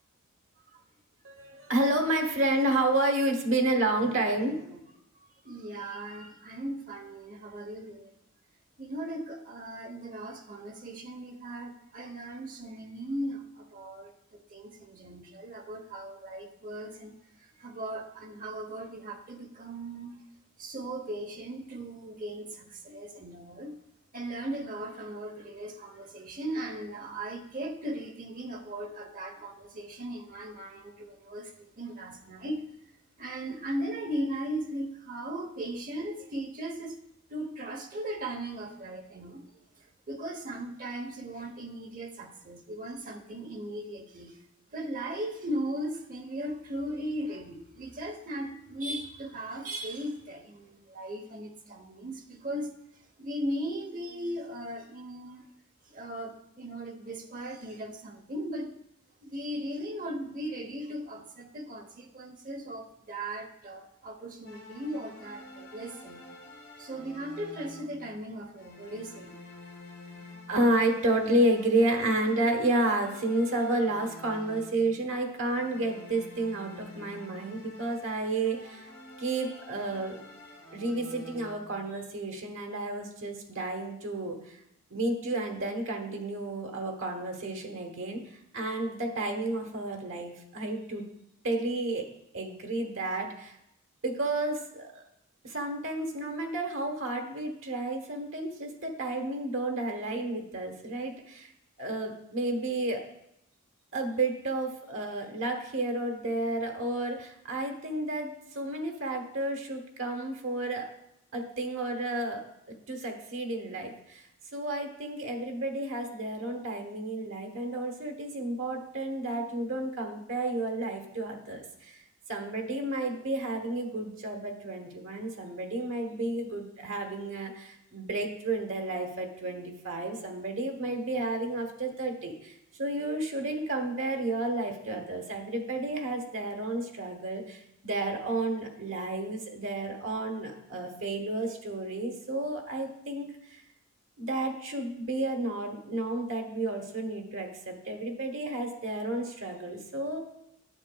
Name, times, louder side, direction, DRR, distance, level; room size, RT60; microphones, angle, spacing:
voice 1, 1.2-4.8 70.5-78.9 79.2-80.2 80.7-84.6 84.9-88.2 88.5-91.0 91.4-92.1 92.3-93.6 94.0-95.0 95.4-101.5 101.8-103.0 103.9-110.9 111.3-112.4 112.9-114.2 114.5-122.0 122.3-143.6 144.2-150.2, right 2 dB, 80° right, 3 dB, 1.1 m, -31 dB
voice 2, 5.4-8.1 8.8-17.1 17.6-20.1 20.6-23.7 24.1-32.6 33.2-37.0 37.3-39.4 40.1-44.3 44.7-52.7 53.2-55.5 55.9-58.8 59.2-66.2 66.8-69.3, right 1 dB, 40° right, 4 dB, 0.8 m, -38 dB
sound 1, 64.4-68.2 68.6-75.0 75.4-81.9, left 1 dB, 50° left, 1.5 m, -48 dB
9.7 x 7.7 x 2.3 m, 0.81 s
head